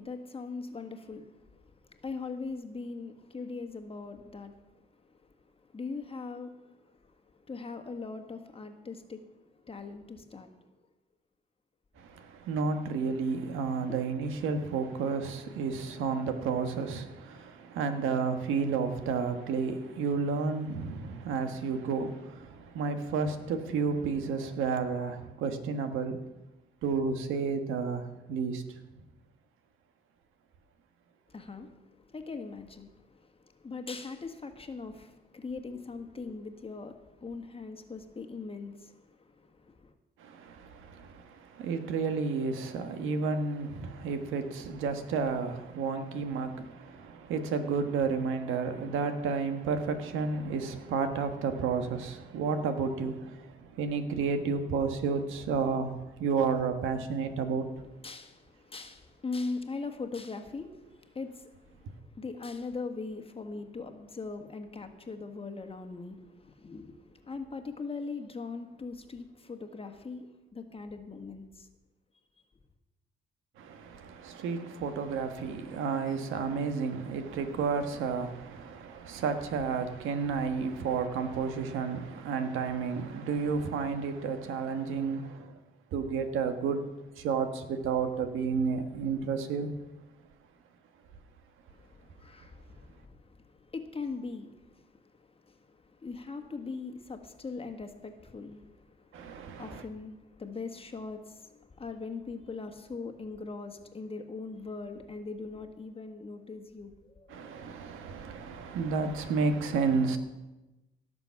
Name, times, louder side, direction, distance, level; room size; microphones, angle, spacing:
voice 1, 0.0-10.7 13.9-14.0 31.3-39.9 57.2-57.4 58.0-71.7 91.7-107.5, left 4 dB, 30° left, 1.4 m, -41 dB
voice 2, 12.0-26.2 26.8-28.6 40.2-57.6 73.6-85.5 85.9-86.9 87.2-89.7 99.1-99.8 107.3-110.2, right 5 dB, 90° right, 1.4 m, -31 dB
17.5 x 7.0 x 5.8 m
cardioid pair, 90°, 20 cm